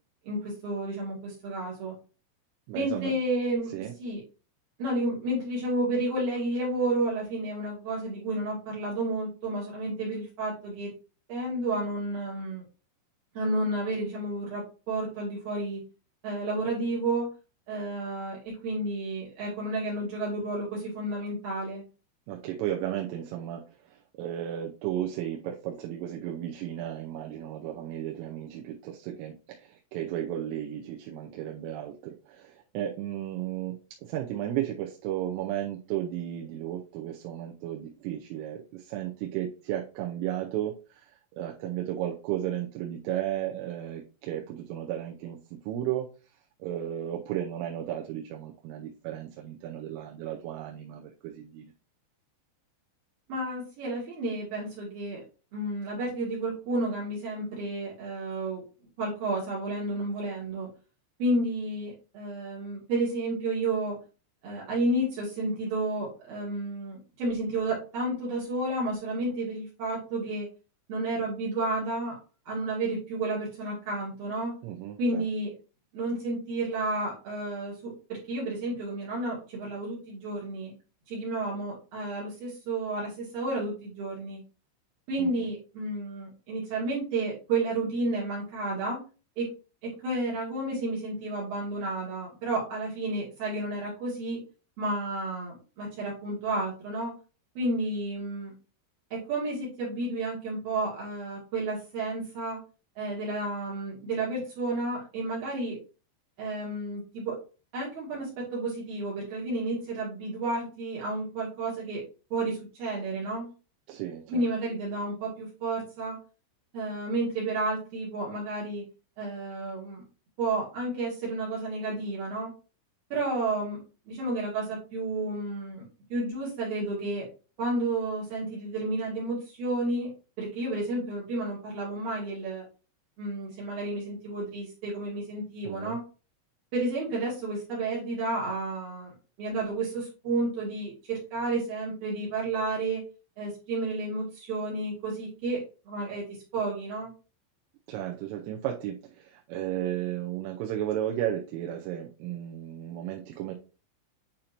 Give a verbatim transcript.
In questo diciamo, in questo caso. Beh, insomma Mentre sì. sì, no dico, mentre diciamo per i colleghi di lavoro alla fine è una cosa di cui non ho parlato molto, ma solamente per il fatto che tendo a non mhmm, a non avere diciamo un rapporto al di fuori, ehm, lavorativo, ehm, e quindi ecco, non è che hanno giocato un ruolo così fondamentale. Okay, poi ovviamente insomma, ehm, tu sei per forza di cose più vicina, immagino, alla tua famiglia e ai tuoi amici piuttosto che che ai tuoi colleghi, ci ci mancherebbe altro. E, mhmm, senti, ma invece questo momento di di lutto, questo momento difficile, senti che ti ha cambiato, ehm, ha cambiato qualcosa dentro di te, ehm, che hai potuto notare anche in futuro, uhm, oppure non hai notato, diciamo, alcuna differenza all'interno della della tua anima, per così dire? Ma sì, alla fine penso che, mhmm, la perdita di qualcuno cambi sempre, ehm, qualcosa, volendo o non volendo. Quindi, ehm, per esempio io, ehm, all'inizio ho sentito ehm, cioè mi sentivo da tanto da sola, ma solamente per il fatto che non ero abituata a non avere più quella persona accanto, no, Mh-mh, cer quindi non sentirla, ehm, su perché io per esempio con mia nonna ci parlavo tutti i giorni, ci chiamavamo allo stesso alla stessa ora tutti i giorni. Mh-mh. Quindi, mhmm, inizialmente quella routine è mancata e e co era come se mi sentivo abbandonata, però alla fine sai che non era così, ma ma c'era appunto altro, no, quindi, mhmm, è come se ti abitui anche un po' a quell'assenza, ehm, della mhmm, della persona e magari, ehm, tipo è anche un po' un aspetto positivo, perché alla fine inizi ad abituarti a un qualcosa che può risuccedere, no? Sì, Quindi certo. magari ti dà un po' più forza, ehm, mentre per altri può magari ehm, può anche essere una cosa negativa, no, però, mhmm, diciamo che la cosa più mhmm, più giusta credo che quando senti determinate emozioni perché io per esempio prima non parlavo mai del mhmm, se magari mi sentivo triste, come mi sentivo, Mh-mh. no, per esempio adesso questa perdita ha mi ha dato questo spunto di cercare sempre di parlare, esprimere le emozioni così che ma ehm, ti sfoghi, no? Certo, certo. Infatti, ehm, una cosa che volevo chiederti era se, mhmm, momenti come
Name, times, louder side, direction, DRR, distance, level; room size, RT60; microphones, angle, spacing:
voice 1, 0.2-1.9 2.7-3.7 4.0-4.2 4.8-10.9 11.3-12.7 13.3-15.8 16.2-17.3 17.7-21.8 53.3-55.2 55.5-58.6 59.0-60.7 61.2-64.0 64.4-70.5 70.9-72.2 72.5-74.5 75.0-75.5 75.9-80.7 81.1-84.4 85.1-89.0 89.4-89.5 89.8-94.4 94.8-97.1 97.5-98.5 99.1-102.6 103.0-105.8 106.4-107.4 107.7-112.0 112.3-113.5 114.3-116.2 116.7-118.8 119.2-120.0 120.4-122.5 123.1-127.3 127.6-130.1 130.4-132.6 133.2-136.0 136.7-139.1 139.4-143.0 143.4-146.2 146.5-147.1, right 2 dB, 55° right, -5 dB, 3.2 m, -31 dB
voice 2, 2.7-3.1 3.7-3.9 22.3-45.4 45.7-46.1 46.6-51.7 74.6-75.2 85.2-85.3 113.9-114.5 135.6-136.0 147.9-153.6, right 12 dB, 90° right, 1 dB, 3.3 m, -34 dB
9.2 x 4.3 x 2.6 m, 0.34 s
omnidirectional pair, 5.6 m